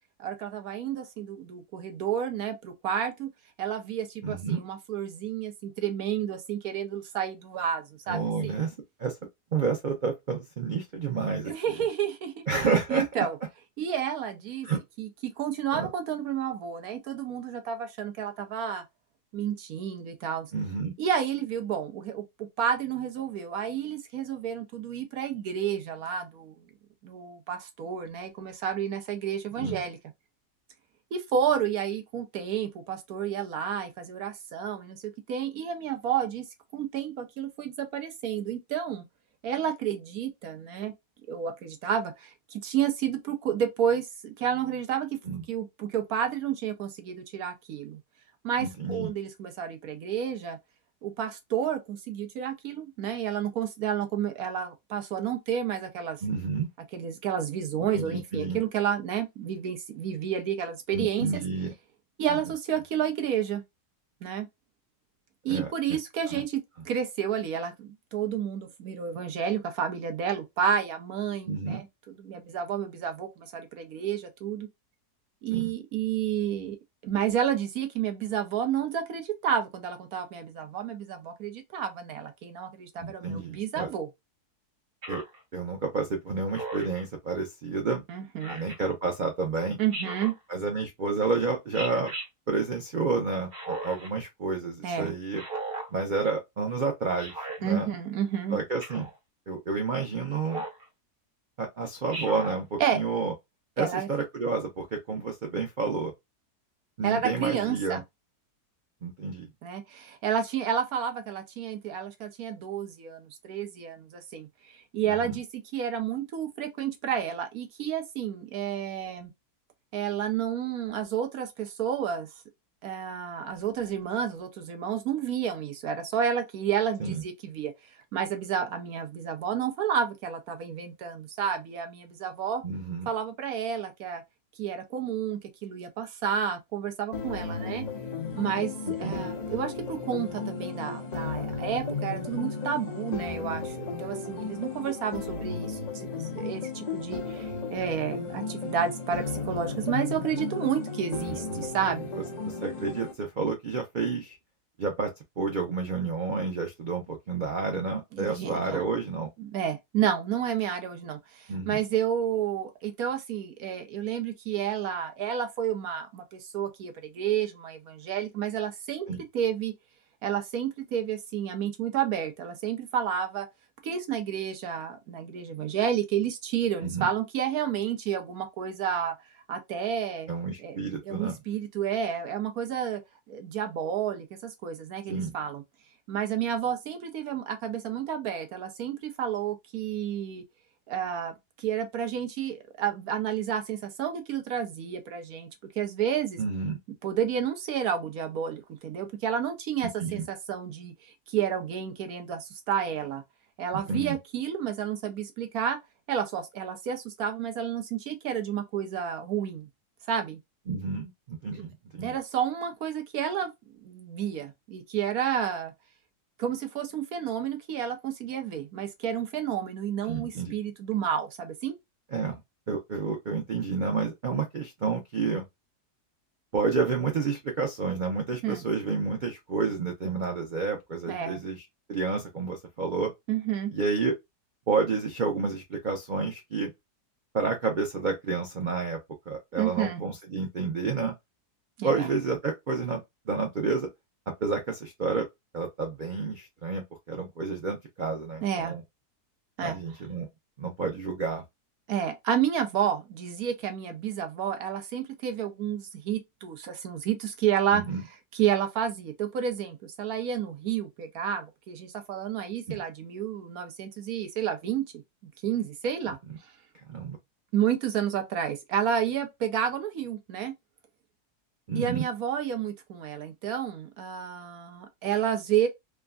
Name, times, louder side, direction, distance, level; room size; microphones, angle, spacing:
voice 1, 0.2-3.3 3.6-8.6 11.5-12.6 12.9-13.4 13.8-14.7 15.0-18.8 19.3-20.5 21.0-22.2 22.6-26.5 27.0-30.0 31.1-36.4 36.7-39.0 39.4-40.9 41.3-45.1 45.5-48.0 48.4-50.6 51.0-56.2 56.9-61.4 62.2-63.6 64.2-64.5 65.4-74.7 75.4-76.8 77.0-84.1 88.1-88.6 89.8-90.3 94.8-95.1 97.6-98.6 102.8-103.0 103.8-104.1 107.0-108.0 109.6-119.3 119.9-122.3 122.8-127.7 128.1-132.6 133.1-134.2 134.6-137.8 138.3-152.1 158.1-158.9 159.4-169.1 169.3-169.7 170.2-173.5 173.8-179.1 179.5-180.3 180.6-180.8 181.0-183.0 183.3-185.6 186.1-190.4 190.9-195.5 195.8-196.4 197.0-203.2 203.6-205.8 206.1-209.7 210.1-210.4 212.0-213.5 213.8-215.7 216.4-221.7 228.4-228.6 231.1-231.4 233.3-233.7 239.5-240.0 241.8-242.1 248.4-248.8 249.6-249.8 251.9-257.8 258.3-264.8 265.4-266.2 267.5-270.5 271.7-275.7, right 9 dB, 70° right, 1.1 m, -30 dB
voice 2, 4.2-4.6 8.1-9.1 9.5-11.9 12.5-13.3 14.6-14.8 15.7-15.9 20.5-20.9 29.6-29.8 45.3-45.4 48.6-49.1 56.2-56.7 57.9-58.6 60.9-61.7 62.3-62.4 65.5-66.0 66.3-66.4 71.5-71.8 75.5-75.7 83.0-83.9 85.1-85.2 85.5-88.0 88.5-89.8 90.5-92.1 92.5-95.4 95.9-97.9 98.5-99.1 99.5-100.6 101.6-103.3 103.8-106.1 107.0-108.0 109.0-109.5 115.1-115.4 127.0-127.2 132.6-133.1 139.0-139.3 152.6-154.4 154.8-155.1 155.4-159.3 161.5-161.8 169.1-169.2 176.8-177.1 180.3-181.4 185.1-185.3 196.4-196.8 199.8-200.3 203.9-204.2 210.7-212.2 220.1-220.6 222.1-222.4 222.7-225.4 226.5-231.6 231.9-233.1 233.7-234.1 234.7-236.7 237.3-239.0 239.3-241.1 241.8-243.0 243.3-243.9 244.4-245.3 245.5-248.8 249.6-250.3 250.6-251.4 257.7-258.0 262.7-262.8 266.9-267.2 271.7-272.0, right 4 dB, 85° right, 0.4 m, -30 dB
Speech synthesizer, 85.0-85.4 86.5-87.0 88.4-88.8 89.9-90.4 91.7-92.3 93.5-94.1 95.3-95.9 97.2-97.6 98.8-99.1 100.5-100.8 102.1-102.6, right 2 dB, 40° right, 1.1 m, -36 dB
sound 1, 137.1-153.1, left 4 dB, 40° left, 0.7 m, -34 dB
3.4 x 2.1 x 2.2 m
omnidirectional pair, 1.7 m